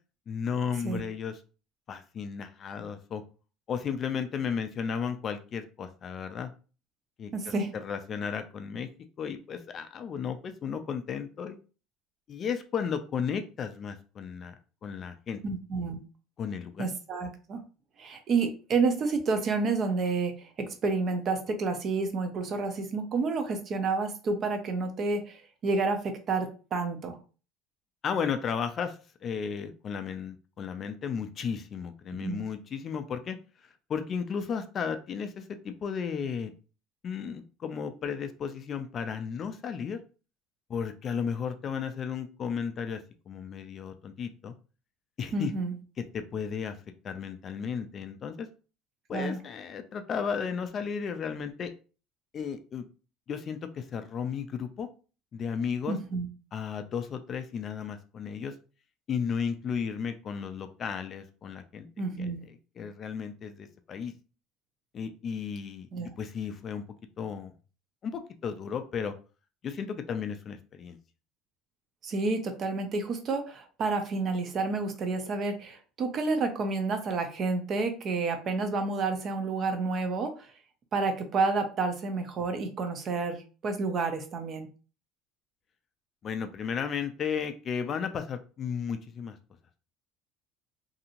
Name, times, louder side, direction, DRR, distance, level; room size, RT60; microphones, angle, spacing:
voice 1, 0.3-1.4 1.9-3.2 3.7-6.5 7.2-8.9 9.2-11.6 12.3-14.5 14.8-15.4 16.4-16.9 28.0-33.4 33.6-36.5 37.0-40.0 40.7-44.5 45.2-45.5 46.0-46.8 47.0-48.5 49.1-51.7 52.3-52.8 53.3-54.9 55.3-56.0 56.5-58.6 59.1-61.9 62.2-62.3 62.8-64.1 64.9-65.9 66.2-66.8 67.2-67.5 68.0-69.2 69.6-71.0 86.2-89.4, left 6 dB, 35° left, 8 dB, 0.3 m, -34 dB
voice 2, 7.3-7.7 15.4-16.0 16.8-17.6 18.0-27.2 32.2-32.4 45.3-45.7 49.1-49.4 55.9-56.3 62.0-62.4 65.9-66.1 72.0-80.5 80.9-84.7, right 4 dB, 40° right, 7 dB, 0.5 m, -30 dB
2.8 x 2.7 x 2.5 m, 0.35 s
cardioid pair, 140°, 0 cm